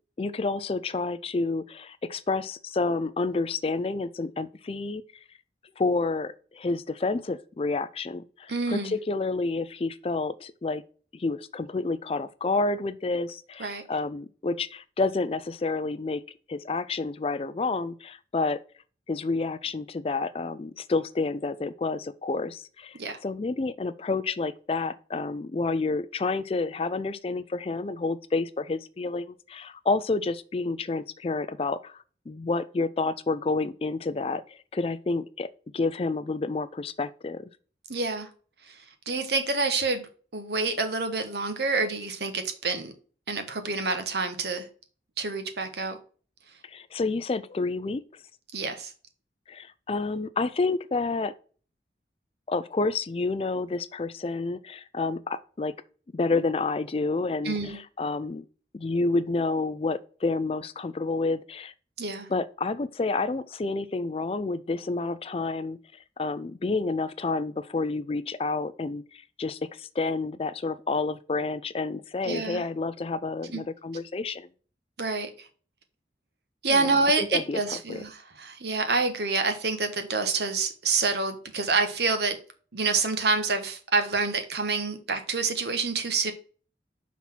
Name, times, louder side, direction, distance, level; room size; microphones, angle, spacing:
voice 1, 0.2-5.0 5.8-10.8 11.1-16.2 16.5-18.6 19.1-37.5 46.6-48.0 49.5-51.3 52.5-55.7 56.1-58.4 58.7-61.7 62.3-65.8 66.2-74.5 76.7-77.6 77.9-78.0, left 3 dB, 35° left, 0.4 m, -29 dB
voice 2, 8.5-8.9 13.6-13.8 23.0-23.2 37.9-38.3 38.7-40.0 40.3-42.9 43.3-44.7 45.2-46.0 48.5-48.9 57.4-57.8 62.0-62.3 72.2-72.6 73.5-73.6 75.0-75.5 76.6-82.4 82.7-86.3, right 3 dB, 70° right, 1.2 m, -27 dB
5.9 x 4.1 x 6.0 m
head